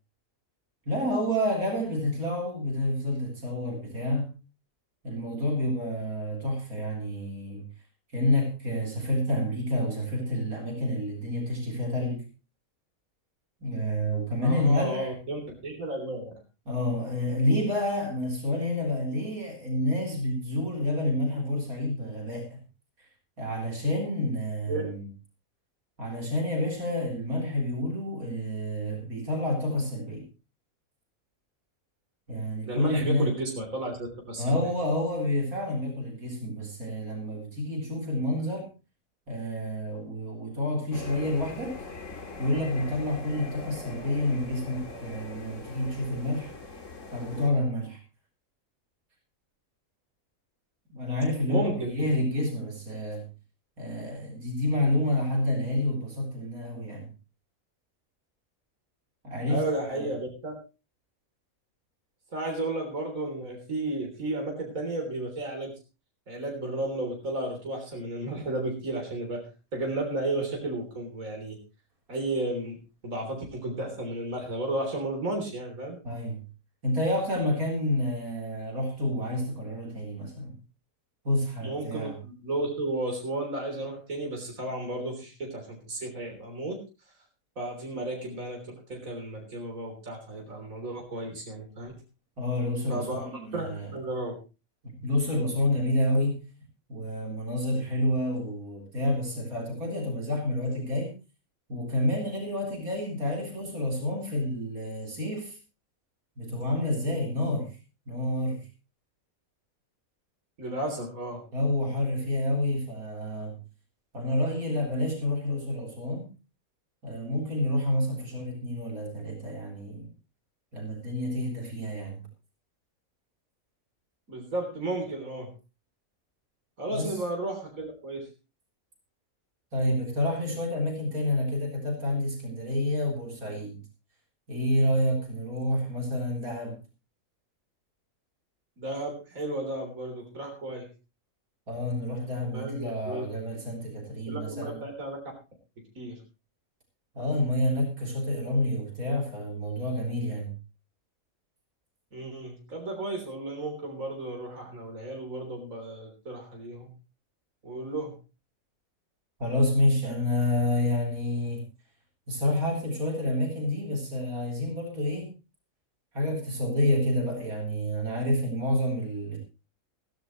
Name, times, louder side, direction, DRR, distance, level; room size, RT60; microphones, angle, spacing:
voice 1, 0.9-4.4 5.0-7.7 8.1-12.3 13.6-15.1 16.7-22.6 23.4-25.0 26.0-30.2 32.3-33.3 34.4-38.6 39.3-41.8 42.4-46.5 47.1-48.0 50.9-53.2 53.8-57.1 59.2-59.6 59.9-60.1 76.0-76.4 76.8-80.6 81.2-82.2 92.4-93.9 94.8-96.5 96.9-101.1 101.7-105.6 106.4-107.8 108.1-108.7 111.5-113.6 114.1-116.3 117.0-120.1 120.7-122.2 126.9-127.1 129.7-133.8 134.5-136.8 141.7-144.8 147.1-150.5 159.4-161.6 162.3-165.3 166.1-169.4, left 1 dB, 90° right, 0 dB, 4.4 m, -28 dB
voice 2, 14.4-16.3 24.7-24.8 32.6-34.6 51.5-51.9 59.5-60.5 62.3-65.7 66.3-69.5 69.7-71.6 72.1-72.8 73.0-76.0 81.6-86.8 87.6-91.9 92.9-94.3 110.6-111.4 124.3-125.5 126.8-128.2 138.8-140.9 142.5-143.2 144.3-145.2 146.0-146.2 152.1-156.9 157.6-158.1, right 2 dB, 70° right, 1 dB, 4.1 m, -33 dB
sound 1, 40.9-47.5, left 3 dB, 60° left, 2.3 m, -42 dB
16.0 x 15.0 x 3.1 m, 0.31 s
omnidirectional pair, 1.5 m